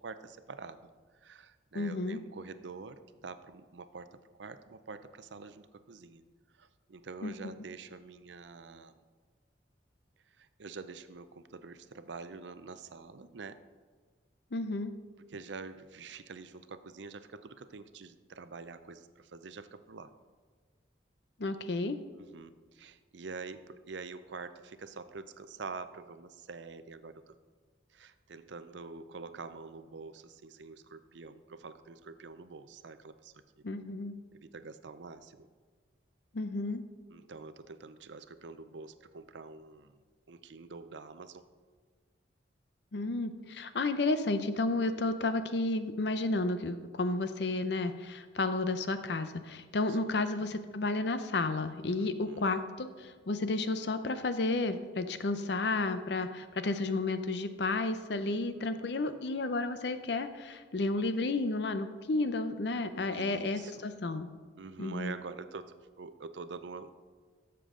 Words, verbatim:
quarto é separado, né, eu tenho um Uhum. corredor que dá para uma porta para o quarto, uma porta pra sala junto com a cozinha. Então eu já Uhum. deixo a minha eu já deixo o meu computador de trabalho na na sala, né. Uhum. Porque já fi fica ali junto com a cozinha, já fica tudo que eu tenho que de trabalhar, coisas pra fazer, já fica por lá. Ok. Uhum. E aí por e aí o quarto fica só pra eu descansar, pra ver uma série, agora eu tô tentando colocar a mão no bolso, assim, sem o escorpião, eu falo que eu tenho um escorpião no bolso, sabe aquela pessoa que Uhum. evita gastar ao máximo? Uhum. Então eu tô tentando tirar o escorpião do bolso pra comprar um um Kindle da Amazon. Hum. Ah, interessante. Então eu tô estava aqui imaginando que como você, né, falou da sua casa. Então, no caso, Sim. você trabalha na sala e o Uhum. quarto você deixou só pra fazer pra descansar, pra pra ter seus momentos de paz ali, tranquilo, e agora você quer ler um livrinho lá no Kindle, né, é é essa a Isso. situação. Uhum. Aí Uhum. agora eu tô, tipo, eu tô dando uma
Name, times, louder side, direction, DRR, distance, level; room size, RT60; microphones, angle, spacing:
voice 1, 0.0-0.9 1.2-4.1 4.4-6.2 6.6-8.9 10.4-13.6 15.3-20.1 22.1-27.3 27.9-33.4 34.3-35.5 37.1-40.0 40.3-41.4 49.9-50.2 52.0-52.4 58.2-58.8 59.0-59.2 63.1-63.8 64.6-66.9, right 4 dB, 75° right, 12 dB, 0.5 m, -46 dB
voice 2, 1.7-2.2 7.2-7.5 14.5-14.9 21.4-22.0 33.6-34.1 36.3-36.8 42.9-64.3 64.8-65.1, left 2 dB, 65° left, 10 dB, 0.6 m, -32 dB
13.0 x 6.9 x 3.7 m, 1.5 s
head